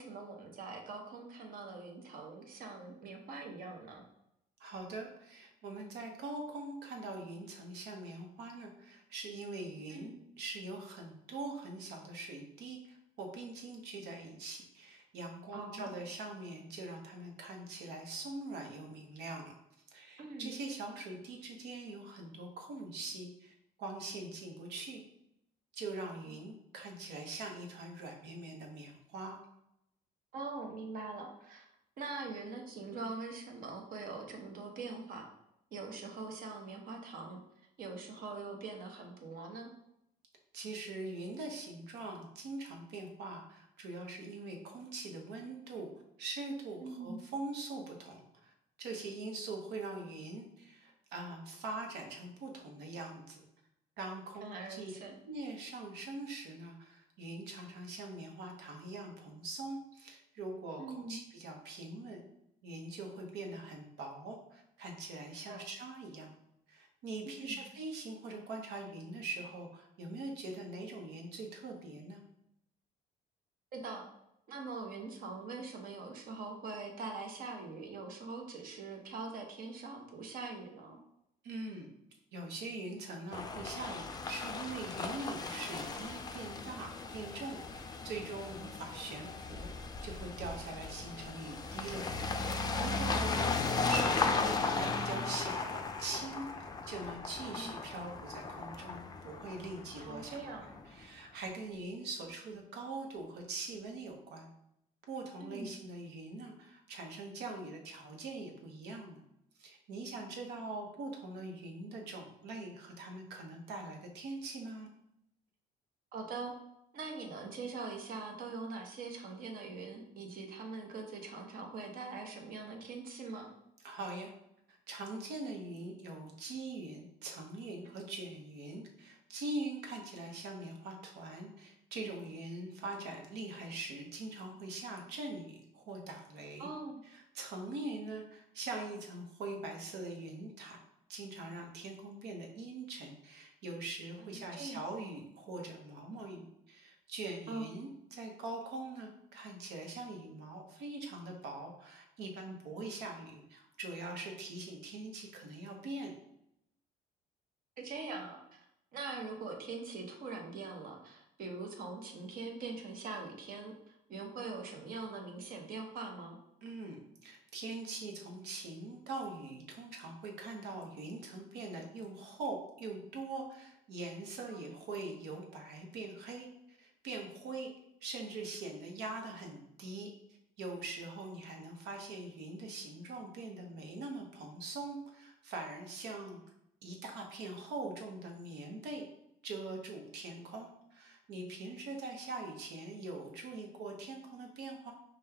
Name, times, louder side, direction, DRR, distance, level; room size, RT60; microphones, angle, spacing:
voice 1, 0.0-4.0 9.9-10.2 15.5-15.9 20.2-20.6 26.3-26.4 30.3-31.6 32.0-35.3 35.7-37.4 37.8-39.7 46.8-47.2 54.4-55.1 60.8-61.2 65.5-65.6 67.2-67.6 73.7-74.0 74.5-81.0 97.5-97.7 100.0-100.7 105.5-105.7 116.1-116.5 116.9-123.5 136.6-137.0 144.5-144.8 147.5-147.7 157.8-158.6 158.9-166.4, right 3 dB, 60° right, 3 dB, 0.9 m, -43 dB
voice 2, 4.6-19.5 19.9-23.5 23.8-25.0 25.7-29.4 40.5-45.9 46.2-48.5 48.8-53.5 54.0-54.9 55.2-62.2 62.6-66.3 66.7-72.2 81.4-81.9 82.3-96.5 96.8-100.4 100.9-104.5 105.1-109.2 109.6-114.9 123.8-124.3 124.9-136.7 137.1-140.8 141.1-156.1 166.6-177.7 178.0-180.1 180.6-186.4 186.8-189.0 189.4-194.9, right 2 dB, 80° right, 2 dB, 0.9 m, -43 dB
sound 1, 83.3-100.9, left 4 dB, 25° left, 0.4 m, -37 dB
5.1 x 2.3 x 3.4 m, 0.79 s
cardioid pair, 110°, 17 cm